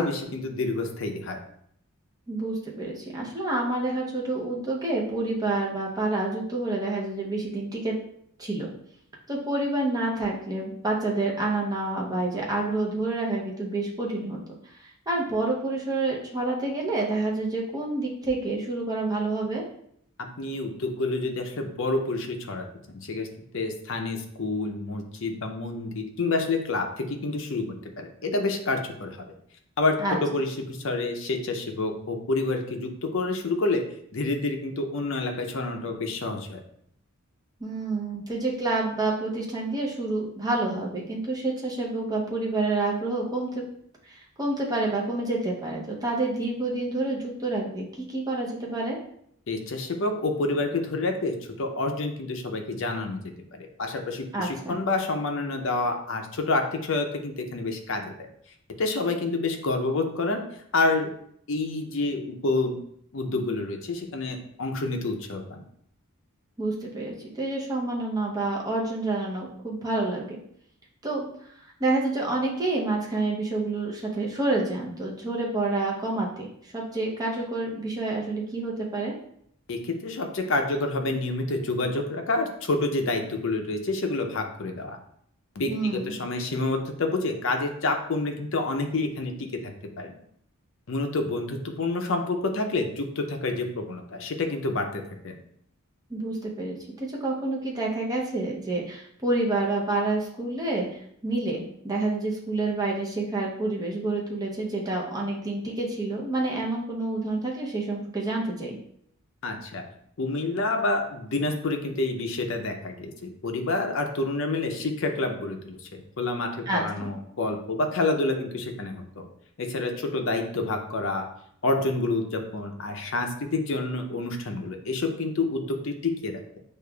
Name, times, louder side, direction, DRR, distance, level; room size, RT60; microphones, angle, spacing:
voice 1, 0.0-1.4 20.4-22.7 22.9-23.3 23.5-29.2 29.8-33.8 34.1-36.6 49.5-53.2 53.5-58.1 58.8-60.4 60.7-61.1 61.5-62.8 63.1-65.6 79.7-85.0 85.6-89.5 90.0-90.1 90.9-95.3 109.4-109.8 110.2-119.3 119.6-121.3 121.6-126.6, left 2 dB, 60° left, 4 dB, 0.6 m, -28 dB
voice 2, 2.3-8.0 8.4-8.7 9.3-19.6 30.0-30.2 37.6-43.7 44.0-49.0 54.3-54.8 66.6-70.4 71.0-71.3 71.8-79.1 85.7-86.1 96.1-108.8 116.7-117.1, right 2 dB, 15° right, -3 dB, 0.7 m, -28 dB
6.5 x 2.4 x 2.3 m, 0.69 s
head